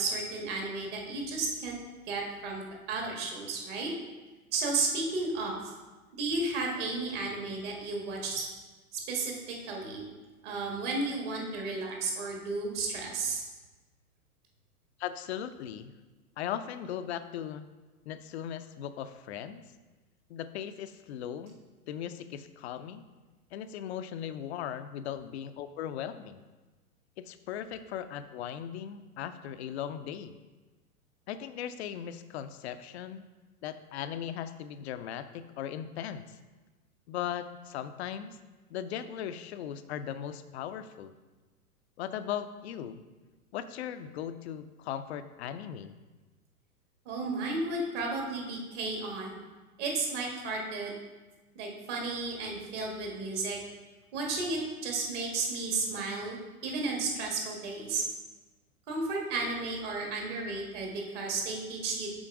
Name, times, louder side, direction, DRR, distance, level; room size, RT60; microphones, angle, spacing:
voice 1, 0.0-1.8 2.1-3.9 4.5-5.6 6.1-8.4 8.9-9.3 9.7-10.0 10.4-13.4 47.0-49.4 49.8-50.9 51.5-53.6 54.1-56.4 56.6-58.0 58.9-62.2, right 3 dB, 50° right, 0 dB, 1.7 m, -33 dB
voice 2, 15.0-15.9 16.4-17.7 18.1-19.6 20.3-21.6 21.9-23.0 23.5-26.4 27.2-30.3 31.3-33.2 33.6-36.4 37.1-38.4 38.7-41.1 42.0-43.0 43.5-46.0, left 9 dB, 50° left, 11 dB, 0.5 m, -38 dB
6.3 x 3.8 x 4.7 m, 1.2 s
hypercardioid pair, 115°, 45 cm